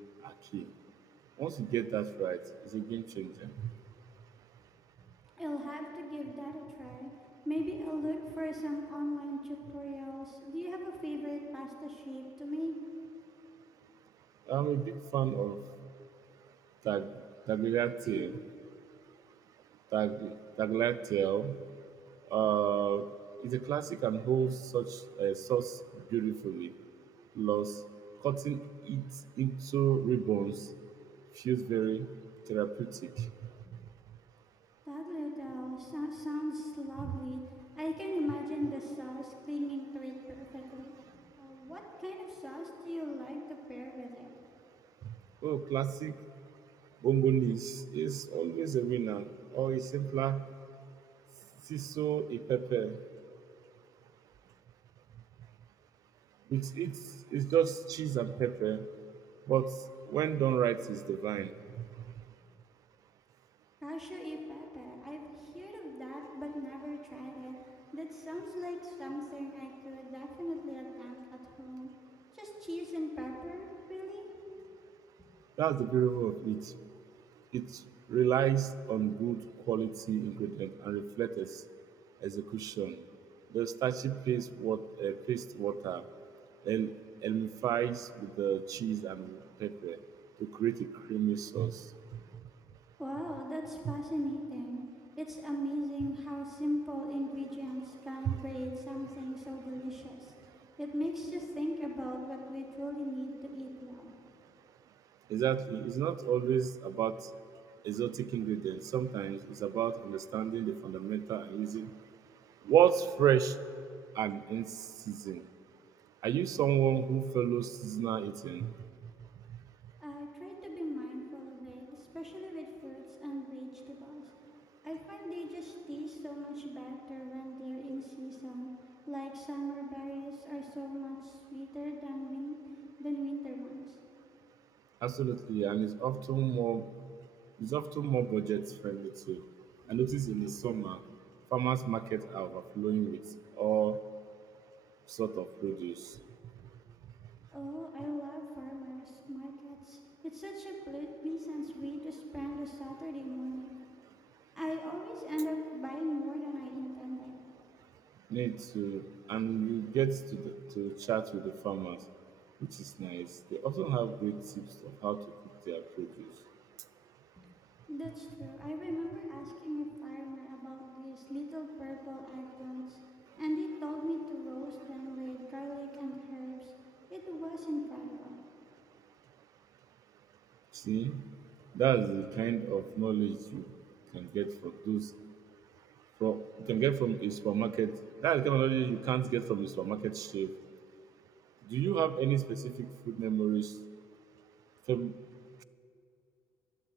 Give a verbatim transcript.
are key. Once you get that right, it's a game changer. I'll have to give that a try. Maybe I'll look for some online tutorials. Do you have a favorite pasta shape to make? I'm a big fan of tag, tagliatelle, tag, tagliatelle. Uh, it's a classic and holds such a sauce beautifully. Plus, cutting it into ribbons feels very therapeutic. Tagliatelle so- sounds lovely. I can imagine the sauce clinging to it perfectly. Uh, what kind of sauce do you like to pair with it? Oh, classic Bongolese is always a winner, or a simpler siso a pepper. It's, it's, it's just cheese and pepper, but when done right, it's divine. Cashew e pepe. I've heard of that but never tried it. That sounds like something I could definitely attempt at home. Just cheese and pepper, really? That's the beauty of it. It relies on good quality ingredient and reflects execution. The starchy paste, wat- uh, paste water el- emulsifies with the cheese and pepper to create a creamy sauce. Wow, that's fascinating. It's amazing how simple ingredients can create something so delicious. It makes you think about what we truly need to eat well. Exactly. It's not always about exotic ingredients. Sometimes it's about understanding the fundamental and using what's fresh and in season. Are you someone who follows seasonal eating? I try to be mindful of it, especially with fruits and vegetables. I find they just taste so much better when they're in season. Like summer berries are so much sweeter than win- than winter ones. Absolutely, and it's often more it's often more budget friendly too. I notice in the summer, farmers market are overflowing with all sort of produce. Oh, I love farmers markets. It's such a ple- pleasant way to spend a Saturday morning. I always end up buying more than I intended. Need to and you get to the, to chat with the farmers, which is nice. They also have great tips of how to cook their produce. That's true. I remember asking a farmer about these little purple eggplants, and he told me to roast them with garlic and herbs. It was incredible. See, that's the kind of knowledge you can get from those from you can get from a supermarket. That's the kind of knowledge you can't get from a supermarket chef. Do you have any specific food memories from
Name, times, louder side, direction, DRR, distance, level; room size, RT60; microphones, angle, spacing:
voice 1, 0.2-0.7 1.4-2.4 2.6-3.7 14.5-15.6 16.8-17.1 17.5-18.4 19.9-21.6 22.3-23.1 23.4-26.7 27.4-27.8 28.2-29.1 29.4-30.7 31.4-32.1 32.5-33.3 37.0-37.1 45.4-46.1 47.0-50.4 51.7-53.0 56.5-57.0 57.3-58.9 59.5-59.7 60.1-61.5 75.6-76.7 77.5-77.8 78.1-81.6 82.2-83.0 83.5-86.0 86.6-86.9 87.2-90.0 90.4-91.8 93.9-94.0 98.3-98.4 105.3-107.1 107.8-111.9 112.6-113.5 114.2-114.7 115.1-115.4 116.2-118.7 135.0-136.8 137.6-139.4 139.9-141.0 141.5-143.2 143.6-144.0 145.1-146.0 158.3-162.0 162.6-165.2 165.7-166.3 180.7-181.2 181.7-183.7 184.1-185.1 186.2-187.9 188.2-190.5 191.7-193.7 194.9-195.1, right 10 dB, 65° right, 16 dB, 0.5 m, -32 dB
voice 2, 5.4-7.1 7.4-12.7 18.1-18.3 34.8-37.4 37.7-44.3 63.8-67.6 67.9-71.9 72.3-74.2 75.2-75.3 93.0-94.8 95.2-100.3 100.8-104.1 120.0-124.2 124.8-128.7 129.1-132.6 133.0-134.0 147.5-153.8 154.6-157.4 167.4-167.5 167.9-173.0 173.4-176.7 177.1-178.4, equal, 5° right, -2 dB, 3.2 m, -39 dB
11.5 x 11.5 x 8.1 m, 2.4 s
cardioid pair, 100°, 7 cm